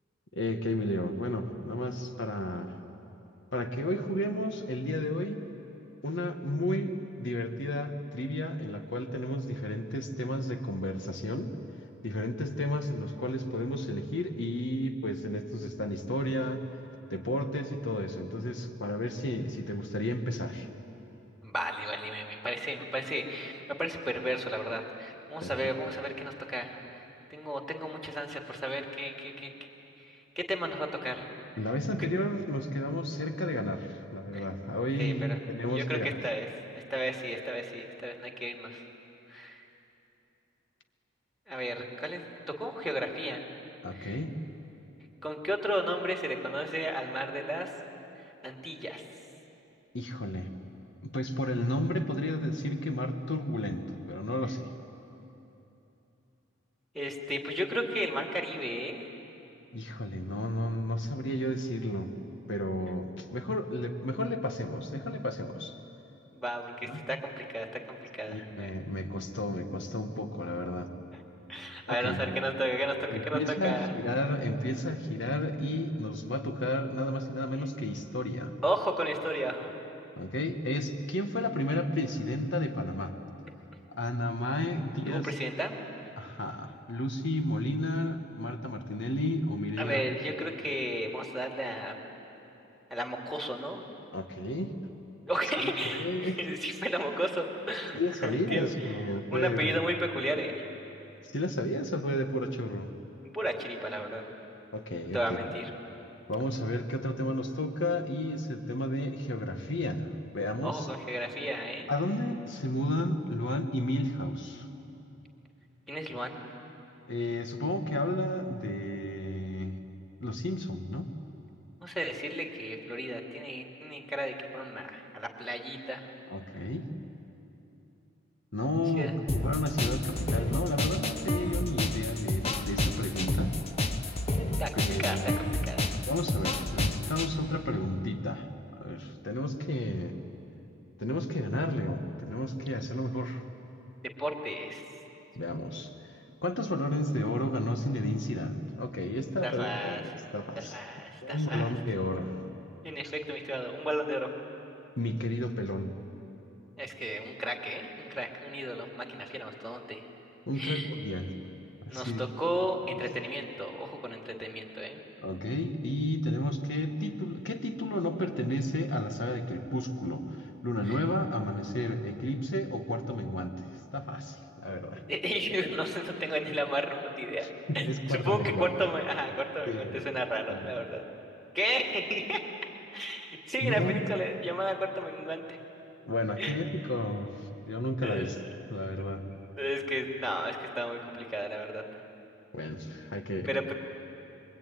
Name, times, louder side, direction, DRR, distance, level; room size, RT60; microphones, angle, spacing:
voice 1, 0.3-2.8 3.5-5.4 6.0-11.6 12.0-16.6 17.1-20.7 25.4-25.5 31.6-36.2 43.8-44.4 49.9-50.5 51.0-54.7 59.7-62.1 62.5-65.7 66.8-67.1 68.3-70.9 71.9-72.3 73.1-78.6 80.2-83.2 83.9-85.3 86.2-90.0 94.1-94.7 95.6-96.4 97.9-99.8 101.2-102.9 104.7-105.4 106.3-110.9 111.9-114.7 117.1-119.8 120.2-121.2 126.3-126.9 128.5-133.5 134.8-135.6 136.1-138.5 138.8-140.1 141.0-143.4 145.4-145.9 146.4-150.8 151.2-152.4 155.0-155.9 160.5-161.3 161.9-162.3 165.2-173.6 173.9-175.0 177.4-178.9 179.7-180.1 180.5-180.7 183.6-184.0 186.1-188.4 188.7-189.2 192.5-193.5, left 1 dB, 65° left, 6 dB, 1.7 m, -32 dB
voice 2, 21.4-26.8 27.3-29.5 30.0-31.3 34.3-34.5 35.0-35.4 35.7-36.5 36.7-38.8 39.3-39.6 41.5-42.3 42.6-43.5 43.9-44.2 45.2-47.7 48.4-49.0 56.9-59.0 66.3-68.7 71.1-71.2 71.5-73.9 78.6-79.8 85.1-85.8 89.8-92.0 92.9-93.8 95.3-98.7 99.3-100.6 103.3-104.2 105.1-105.7 110.6-111.9 115.9-116.3 121.8-126.1 129.0-129.1 134.6-134.7 135.0-135.3 135.7-135.8 144.2-144.8 149.4-150.0 150.6-151.7 152.8-154.3 156.8-160.0 160.6-160.9 161.9-165.0 170.8-171.0 174.6-174.8 175.1-177.4 177.7-181.0 181.5-182.4 182.9-185.6 186.4-186.6 188.0-188.5 188.8-189.0 189.3-191.8 193.4-193.7, equal, ahead, 1 dB, 2.4 m, -34 dB
sound 1, 129.3-137.3, left 2 dB, 30° left, 1.0 m, -30 dB
24.5 x 23.0 x 9.3 m, 2.9 s
head